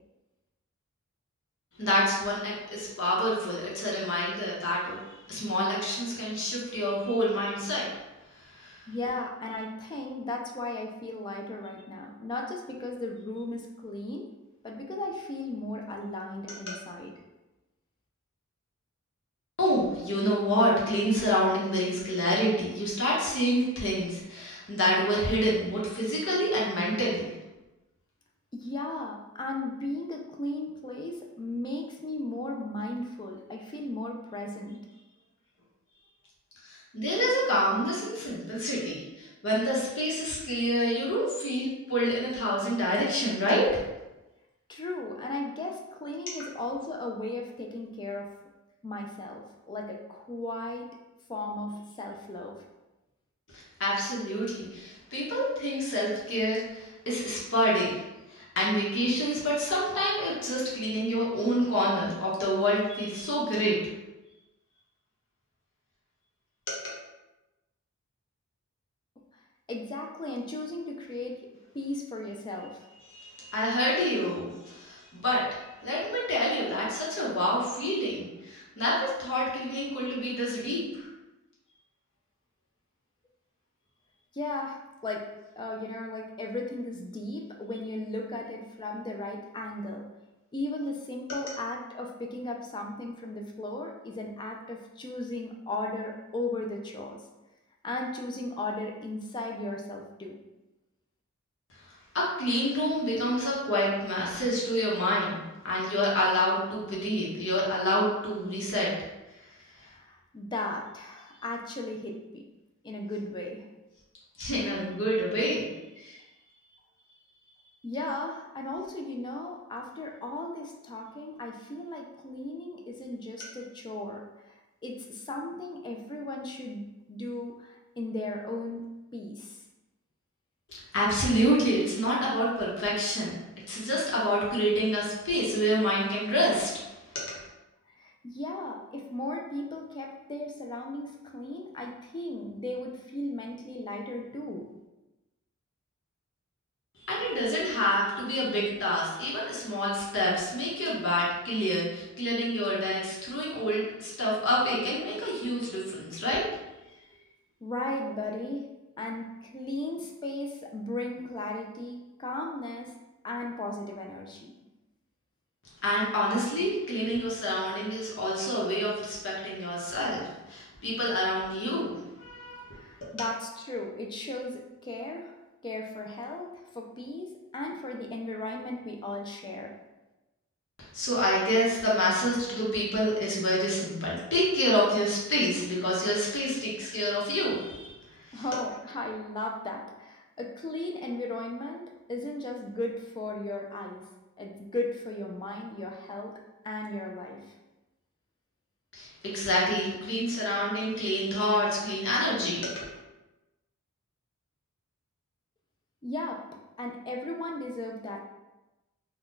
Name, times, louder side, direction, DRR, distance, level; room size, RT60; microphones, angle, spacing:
voice 1, 1.8-5.0 5.3-7.9 8.6-8.7 19.6-27.3 36.6-43.8 53.5-58.0 58.3-63.8 66.7-66.8 73.1-81.1 102.1-108.9 114.4-115.6 116.0-116.2 130.7-133.4 133.7-136.7 137.1-137.5 147.1-156.5 165.8-172.8 180.9-188.4 198.9-202.9, equal, 65° left, -5 dB, 0.9 m, -28 dB
voice 2, 8.6-14.3 14.6-17.1 28.5-34.8 44.7-48.3 48.8-50.9 51.3-52.6 69.7-72.8 84.3-85.3 85.6-90.1 90.5-97.2 97.8-100.4 109.8-112.4 112.8-113.7 117.8-124.5 124.8-129.6 138.0-144.7 157.6-162.9 163.2-164.5 172.7-175.4 175.6-179.7 188.3-194.1 194.4-196.3 196.6-197.5 206.0-206.4 206.8-208.2, left 2 dB, 20° left, 2 dB, 0.3 m, -36 dB
2.5 x 2.2 x 3.6 m, 1.0 s
head